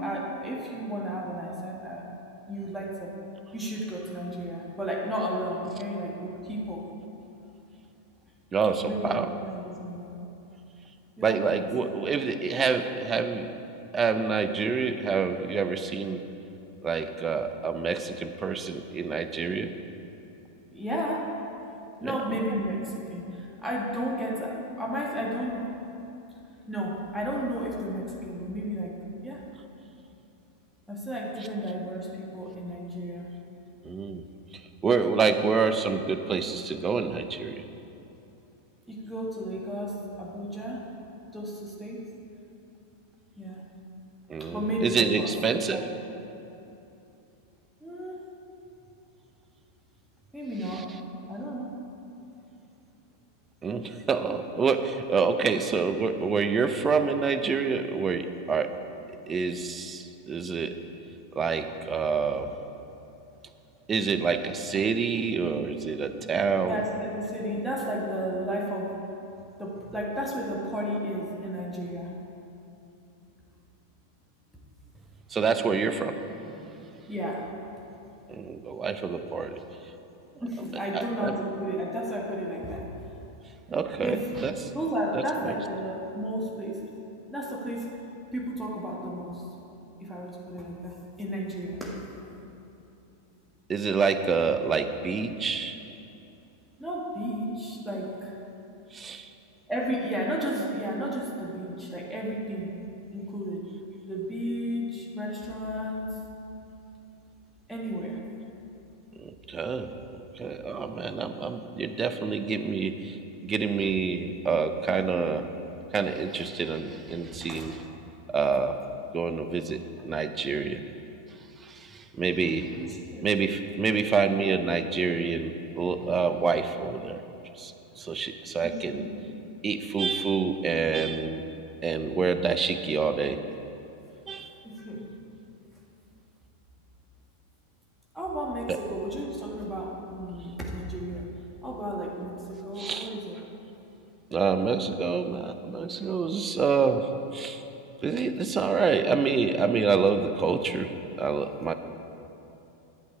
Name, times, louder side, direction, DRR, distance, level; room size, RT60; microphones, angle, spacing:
voice 1, 0.0-2.0 2.5-3.2 3.5-6.8 8.7-10.1 11.2-11.7 20.7-21.3 22.0-25.7 26.7-29.0 29.2-29.4 30.9-33.3 38.9-40.8 41.3-42.0 43.4-43.6 44.4-45.9 47.8-48.3 50.3-50.9 51.3-51.7 66.6-69.0 69.6-72.1 77.1-77.5 80.4-82.9 84.0-84.3 84.7-86.8 87.3-87.9 88.3-89.4 90.0-92.0 96.8-98.4 99.7-102.7 103.1-103.7 104.1-106.2 107.7-108.2 115.1-115.2 117.4-117.8 122.8-123.3 128.6-129.4 134.6-135.1 138.1-141.3 141.6-143.5, equal, ahead, -4 dB, 1.8 m, -33 dB
voice 2, 8.5-9.3 11.2-13.5 13.9-16.3 16.8-19.7 22.0-22.6 33.8-34.2 34.8-37.6 44.3-45.8 50.7-50.8 53.6-58.8 59.3-60.8 61.3-62.5 63.9-66.8 75.3-76.9 78.3-79.6 80.9-81.4 83.7-84.7 85.1-85.6 93.7-95.8 98.9-99.3 109.2-109.9 110.3-115.4 115.9-117.8 118.3-118.8 119.1-120.8 121.6-127.2 127.5-129.0 129.6-131.4 131.8-133.4 134.3-134.5 138.7-138.8 142.8-143.1 144.3-147.6 148.0-150.9 151.2-151.7, right 5 dB, 20° right, 9 dB, 0.6 m, -27 dB
11.5 x 8.0 x 4.9 m, 2.8 s
figure-of-eight pair, 90°, 0 cm